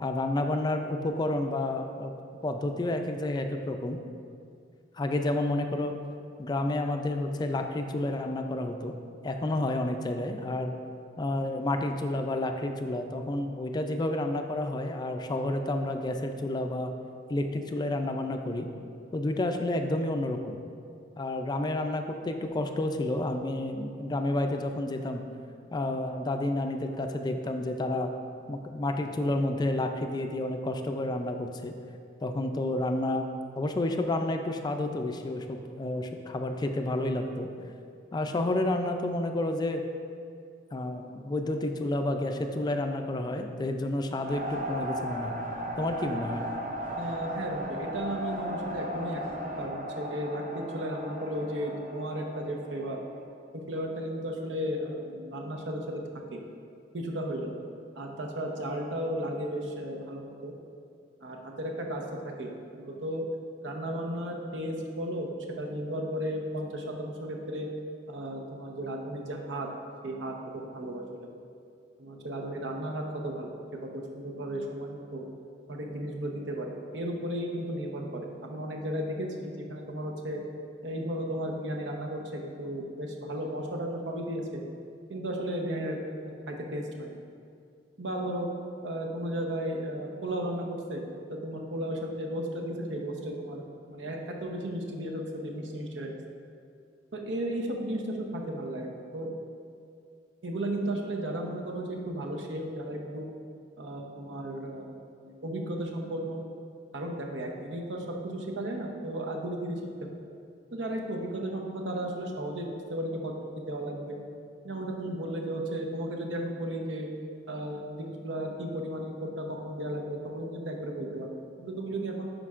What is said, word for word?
আর রান্নাবান্নার উপকরণ বা পদ্ধতিও এক এক জায়গায় এক এক রকম। আগে যেমন মনে করো গ্রামে আমাদের হচ্ছে লাকড়ির চুলায় রান্না করা হতো, এখনও হয় অনেক জায়গায়। আর মাটির চুলা বা লাকড়ির চুলা, তখন ওইটা যেভাবে রান্না করা হয়, আর শহরে তো আমরা গ্যাসের চুলা বা ইলেকট্রিক চুলায় রান্না বান্না করি, তো দুইটা আসলে একদমই অন্যরকম। আর গ্রামে রান্না করতে একটু কষ্টও ছিল। আমি গ্রামের বাড়িতে যখন যেতাম, দাদি নানিদের কাছে দেখতাম যে তারা মাটির চুলার মধ্যে লাকড়ি দিয়ে দিয়ে অনেক কষ্ট করে রান্না করছে। তখন তো রান্না অবশ্য ওইসব রান্না একটু স্বাদ হতো বেশি, ওইসব খাবার খেতে ভালোই লাগতো। আর শহরের রান্না তো মনে করো যে বৈদ্যুতিক চুলা বা গ্যাসের চুলায় রান্না করা হয়, তো এর জন্য স্বাদও একটু কমে গেছে মনে হয়। তোমার কি মনে হয়? হ্যাঁ বন্ধু, এটা আমি তোমার সাথে একদমই একমত। কারণ হচ্ছে যে লাকড়ির চুলায় রান্না করে ওই যে ধোঁয়ার একটা যে ফ্লেভার, ওই ফ্লেভারটা কিন্তু আসলে আহ, রান্নার সাথে সাথে থাকে কিছুটা হলেও। আর তাছাড়া জালটাও লাগে বেশ আহ, ভালো মতো। আর হাতের একটা কাজ তো থাকেই তো। রান্না বান্নার টেস্ট বলো, সেটা নির্ভর করে পঞ্চাশ শতাংশ ক্ষেত্রে আহ, তোমার যে রাঁধুনির যে হাত, সেই হাত কত ভালো আসলে। তোমার হচ্ছে রাঁধুনির রান্নার হাত কত ভালো, সে কত সুন্দরভাবে সময় মতো সঠিক জিনিসগুলো দিতে পারে, এর উপরেই কিন্তু নির্ভর করে। আমি অনেক জায়গায় দেখেছি যেখানে তোমার হচ্ছে এই ধরো তোমার বিরিয়ানি রান্না করছে, কিন্তু বেশ ভালো মশলা টশলা সবই দিয়েছে, কিন্তু আসলে বিরিয়ানিটা খাইতে টেস্ট হয় না। বা ধরো আহ, কোনো জায়গায় আহ, পোলাও রান্না করছে, তো তোমার পোলাওয়ের সাথে যে রোস্টটা দিচ্ছে, সেই রোস্টে তোমার মানে এ- এত বেশি মিষ্টি দিয়ে ফেলছে যে মিষ্টি মিষ্টি হয়ে গেছে। তো এই এইসব জিনিসটা আসলে খেতে ভালো লাগে না। তো এগুলা কিন্তু আসলে যারা মনে করো যে একটু ভালো শেফ, যারা একটু আহ, তোমার আহ, অভিজ্ঞতা সম্পন্ন, কারণ দেখো একদিনেই তো আর সবকিছু শেখা যায় না, তো আর ধীরে ধীরে শিখতে হয়। তো যারা একটু অভিজ্ঞতা সম্পন্ন তারা আসলে সহজেই বুঝতে পারে যে কতটুকু দেওয়া লাগবে। যেমনটা তুমি বললে যে হচ্ছে তোমাকে যদি এখন বলি যে আহ জিনিসগুলা কি পরিমাণে কোনটা কখন দেওয়া লাগবে, তখন কিন্তু একবারে বলতে পারবে। কিন্তু তুমি যদি এখন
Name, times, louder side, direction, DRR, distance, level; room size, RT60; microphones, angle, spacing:
voice 1, 0.0-2.1 2.4-4.0 4.9-5.9 6.4-8.9 9.2-10.8 11.2-16.9 17.3-18.7 19.1-20.6 21.2-25.2 25.7-28.1 28.5-31.7 32.2-33.3 33.6-37.5 38.1-39.8 40.7-45.4 45.8-46.5, left 1 dB, 25° left, 5 dB, 0.3 m, -30 dB
sound 1, 44.3-53.2, equal, 50° right, 0.8 m, -36 dB
voice 2, 47.0-53.0 53.7-56.0 56.3-56.4 56.9-57.5 58.0-60.5 61.2-63.2 63.6-65.3 65.6-67.7 68.1-69.7 70.0-71.3 72.0-73.5 73.8-75.2 75.7-80.4 80.8-84.6 85.1-87.2 88.0-88.5 88.8-91.0 91.3-93.6 93.9-96.2 97.1-99.3 100.4-103.3 103.8-106.4 106.9-109.8 110.7-114.2 114.6-117.1 117.5-122.2, right 1 dB, 85° right, 1 dB, 0.8 m, -34 dB
9.8 x 5.2 x 2.4 m, 2.3 s
head